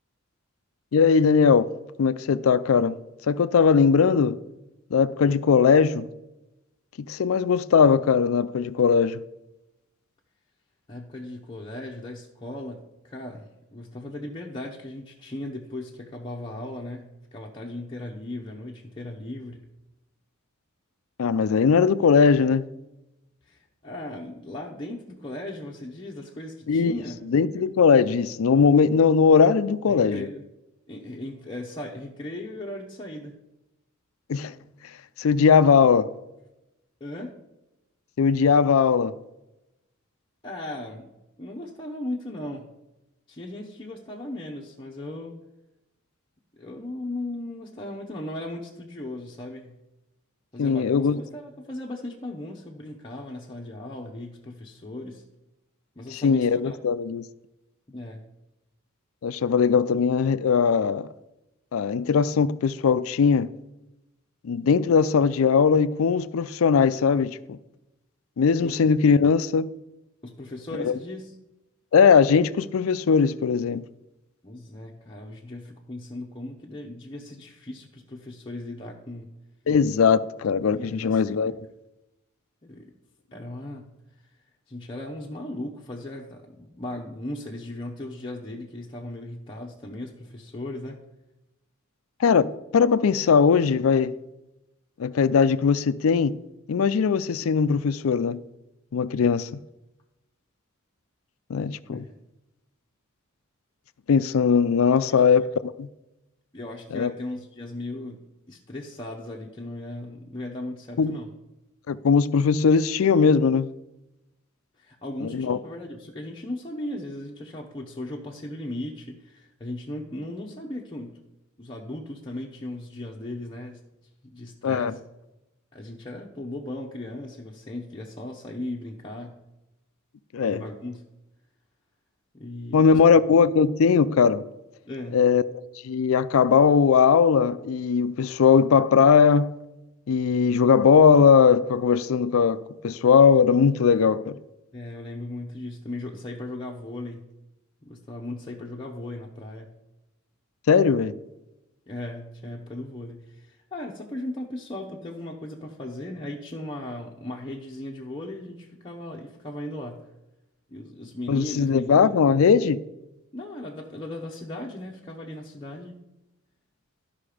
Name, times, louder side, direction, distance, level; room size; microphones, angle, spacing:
voice 1, 0.9-1.7 2.0-2.9 3.3-4.4 4.9-6.1 7.1-9.2 21.2-22.6 26.7-26.9 27.3-30.3 34.3-34.5 35.2-36.1 38.2-39.1 50.6-51.2 56.1-57.3 59.2-61.1 61.7-63.5 64.4-67.6 68.4-69.7 70.8-70.9 71.9-73.8 79.7-81.7 92.2-94.1 95.0-96.4 96.7-98.4 98.9-99.5 101.5-102.0 104.1-105.5 105.8-105.9 106.9-107.1 111.0-111.2 111.9-113.7 115.2-115.6 124.6-124.9 130.3-130.6 132.7-134.4 135.1-135.4 135.8-139.5 140.1-144.4 150.7-151.1 161.3-162.8, left 6 dB, 70° left, 0.4 m, -19 dB
voice 2, 10.9-19.6 23.4-27.2 27.5-27.6 29.9-30.5 30.9-33.4 37.0-37.3 40.4-41.1 41.4-42.7 43.3-45.4 46.6-49.8 50.5-55.2 56.0-56.8 57.9-58.3 68.6-68.8 70.2-71.4 74.4-79.3 80.7-81.5 82.6-82.9 83.3-83.9 84.2-84.3 84.7-91.0 101.9-102.1 105.1-105.2 106.5-111.3 114.8-121.2 121.6-123.8 124.2-125.0 125.7-129.4 130.4-131.1 132.3-133.0 134.8-135.2 144.7-147.3 147.8-149.7 151.9-160.1 160.7-162.2 163.3-166.1, left 1 dB, 25° left, 0.8 m, -37 dB
12.0 x 5.6 x 4.9 m
head